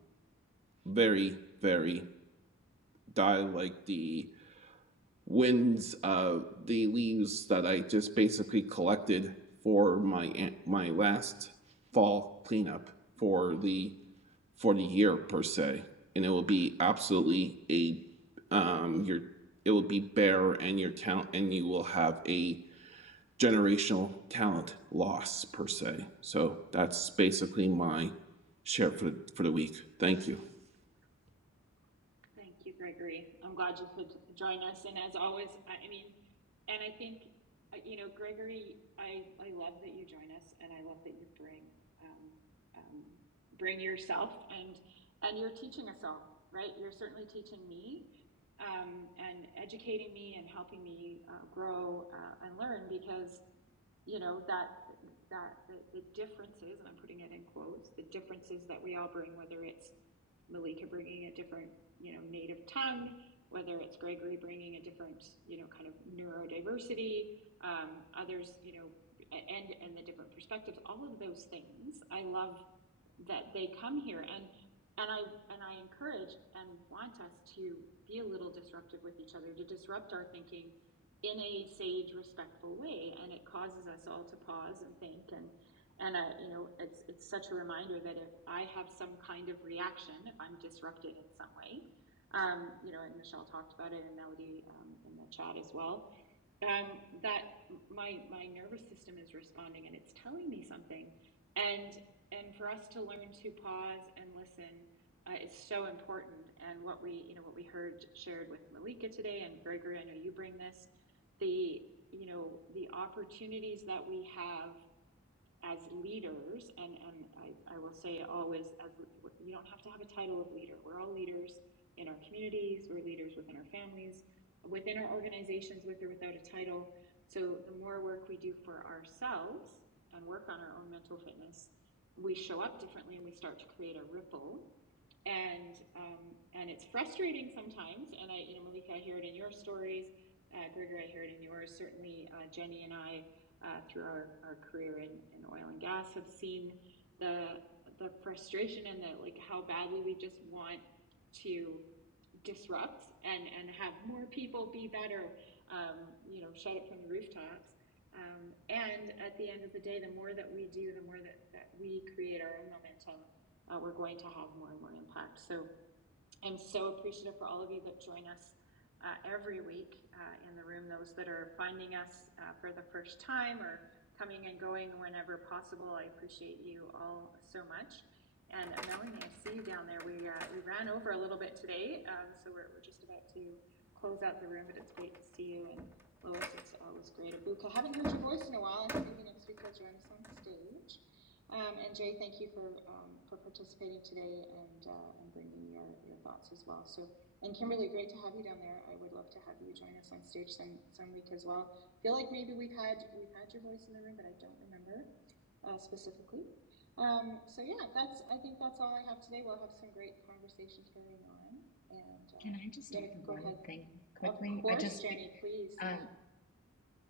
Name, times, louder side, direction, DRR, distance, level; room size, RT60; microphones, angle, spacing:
voice 1, 0.9-1.3 1.6-2.0 3.2-4.2 5.3-9.3 9.6-11.5 11.9-12.8 13.2-13.9 14.6-15.8 16.1-18.0 18.5-19.2 19.7-28.1 28.7-30.4, right 2 dB, 30° right, 7 dB, 1.2 m, -30 dB
voice 2, 32.3-36.1 36.7-37.2 37.7-41.7 42.0-42.4 42.7-43.2 43.6-46.3 46.5-48.0 48.6-53.3 54.1-54.7 55.0-57.8 58.1-59.7 60.5-61.7 62.0-67.3 67.6-68.9 69.3-72.6 73.2-74.6 75.0-77.8 78.1-80.7 81.2-86.9 87.2-91.8 92.3-96.2 96.6-101.1 101.6-102.0 102.3-104.8 105.3-110.7 111.4-111.8 112.1-114.8 115.6-119.1 119.4-121.6 122.0-124.1 124.6-126.9 127.3-129.6 130.1-131.6 132.2-134.6 135.2-140.0 140.5-143.2 143.6-146.7 147.2-147.6 147.9-150.8 151.3-151.8 152.4-152.9 153.2-157.6 158.1-163.3 163.7-165.7 166.4-168.4 169.0-173.8 174.1-178.0 178.5-183.6 184.0-185.1 185.4-185.9 186.2-189.3 189.6-197.1 197.4-201.7 202.0-205.0 205.6-206.5 207.0-211.6 211.9-212.6 212.9-213.6 214.2-216.1, right 3 dB, 85° right, 3 dB, 2.8 m, -43 dB
sound 1, 178.4-181.3 181.8-182.2 182.7-182.8 183.2-183.4 184.0-184.3 184.6-190.5, right 1 dB, 10° right, 1.5 m, -47 dB
voice 3, 212.4-214.9 215.8-216.2, left 2 dB, 40° left, 7 dB, 1.7 m, -44 dB
22.0 x 21.5 x 9.8 m, 0.96 s
head